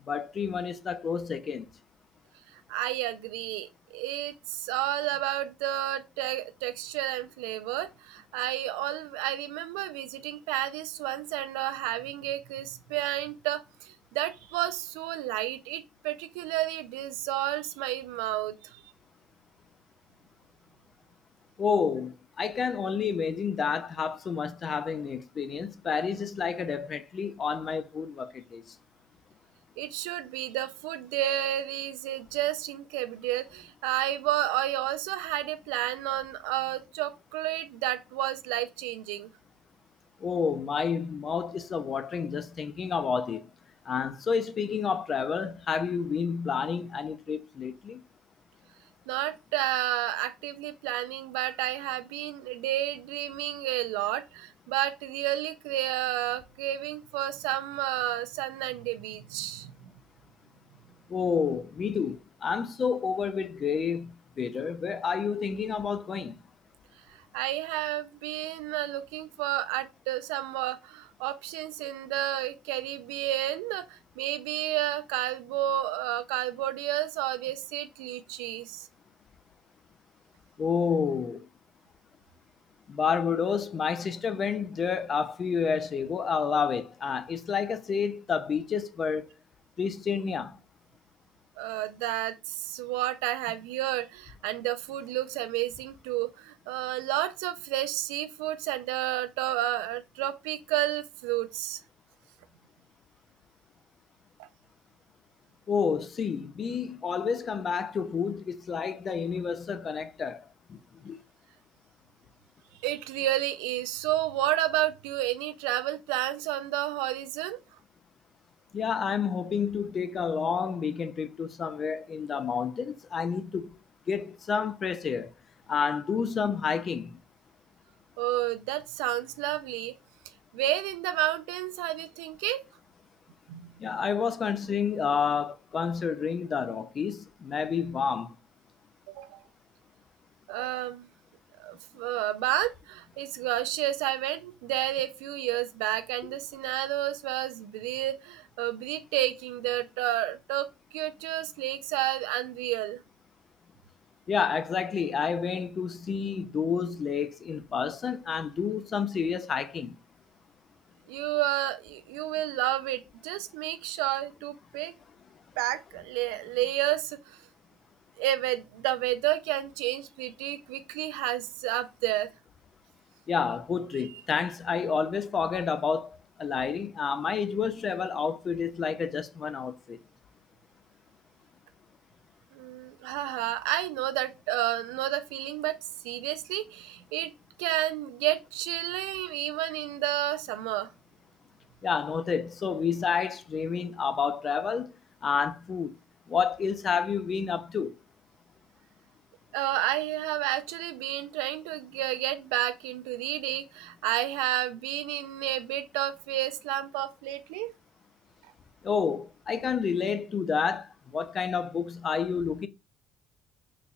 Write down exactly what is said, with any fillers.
Battery one is the close second. I agree. It's all about the te- texture and flavor. I all I remember visiting Paris once and uh, having a croissant uh, that was so light it particularly dissolves my mouth. Oh, I can only imagine that Hapsu must have an experience. Paris is like a definitely on my food bucket list. It should be. The food there is uh, just incredible. I wa- I also had a plan on a chocolate that was life changing. Oh, my mouth is watering just thinking about it. And so, speaking of travel, have you been planning any trips lately? Not uh, actively planning, but I have been daydreaming a lot, but really cra- craving for some uh, sun and the beach. Oh, me too. I'm so over with grey weather. Where are you thinking about going? I have been uh, looking for at uh, some uh, options in the Caribbean, maybe uh, Carbo, uh, Carbodias or the Saint Lucies. Oh, Barbados. My sister went there a few years ago. I love it. Uh, it's like I said, the beaches were pristine. Uh, that's what I have here, and the food looks amazing too. Uh, lots of fresh seafoods and uh, to- uh, tropical fruits. Oh, see, we always come back to food. It's like the universal connector. It really is. So, what about you? Any travel plans on the horizon? Yeah, I'm hoping to take a long weekend trip to somewhere in the mountains. I need to get some fresh air and do some hiking. Oh, that sounds lovely. Where in the mountains are you thinking? Yeah, I was considering uh, considering the Rockies, maybe warm. Um, f- uh, Ban is gorgeous. I went there a few years back, and the scenarios was bre- uh, breathtaking. The tur- turquoise lakes are unreal. Yeah, exactly. I went to see those lakes in person and do some serious hiking. You uh, you you will love it. Just make sure to pick pack la- layers. Eh, wea- The weather can change pretty quickly as up there. Yeah, good trip. Thanks. I always forget about layering. Uh, my usual travel outfit is like a just one outfit. Mm, haha, I know that uh, know the feeling, but seriously, it can get chilly even in the summer. Yeah, noted. So besides dreaming about travel and food, what else have you been up to? Uh, I have actually been trying to ge- get back into reading. I have been in a bit of a slump of lately. Oh, I can relate to that. What kind of books are you looking?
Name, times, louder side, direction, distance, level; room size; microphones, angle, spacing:
voice 1, 0.1-1.7 21.6-28.6 40.2-43.5 43.9-48.0 61.1-66.3 80.6-81.5 82.9-89.3 89.8-90.6 105.7-110.4 110.7-110.8 111.0-111.2 118.7-123.7 124.1-125.3 125.7-127.2 133.8-138.3 154.3-160.0 173.3-180.0 191.8-194.9 195.2-195.9 196.3-197.9 208.8-210.9 211.1-212.7, left 6 dB, 45° left, 0.4 m, -29 dB
voice 2, 2.5-18.9 29.8-39.3 49.1-59.8 67.1-78.9 91.6-101.8 104.4-104.5 112.8-117.6 128.2-129.9 130.5-132.6 133.5-133.7 139.1-139.4 140.5-141.1 141.6-150.7 150.9-153.0 161.1-165.0 165.6-167.4 168.2-172.3 174.1-174.2 182.5-185.8 186.0-187.3 187.6-190.9 199.5-207.7, right 14 dB, 80° right, 0.3 m, -31 dB
3.8 x 2.7 x 2.4 m
hypercardioid pair, 65°, 0 cm